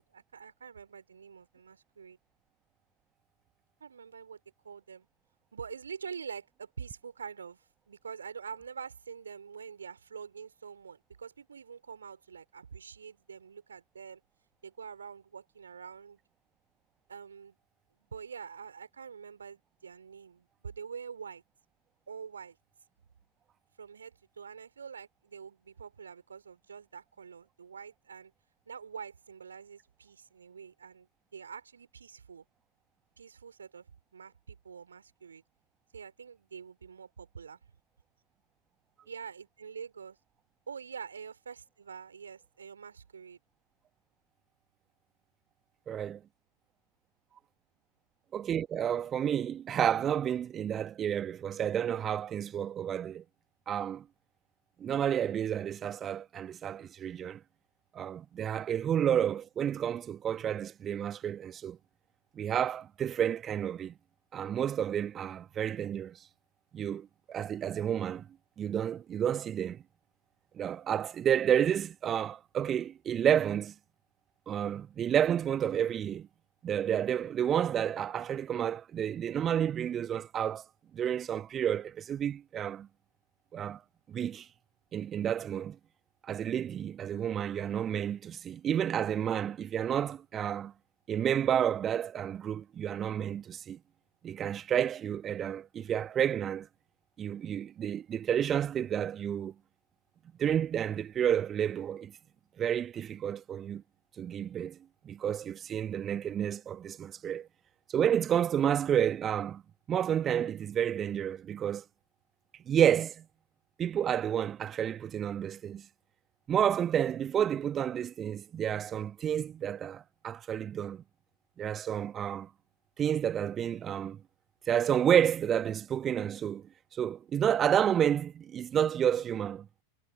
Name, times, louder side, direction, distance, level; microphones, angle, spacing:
voice 1, 0.0-2.2 3.8-4.4 4.6-5.1 5.5-14.2 14.6-16.2 17.1-17.6 18.1-21.4 22.1-22.6 23.8-28.3 28.7-32.4 33.2-33.9 34.1-35.4 35.9-37.6 39.0-40.2 40.7-43.4, right 6 dB, 70° right, 3.3 m, -45 dB
voice 2, 45.9-46.2 48.3-53.2 53.7-54.0 54.8-57.4 57.9-61.8 62.3-63.9 64.3-66.2 66.7-68.3 68.6-69.8 70.5-73.7 74.5-76.3 76.6-80.6 80.9-82.9 83.5-83.8 84.1-84.5 84.9-85.8 86.3-90.7 91.1-93.8 94.2-96.7 97.2-99.5 100.4-102.1 102.6-103.8 104.2-104.8 105.0-107.5 107.9-109.6 109.9-111.8 112.7-113.2 113.8-115.9 116.5-121.0 121.6-122.5 123.0-124.2 124.7-129.8, right 9 dB, 25° right, 1.3 m, -30 dB
figure-of-eight pair, 90°, 0 cm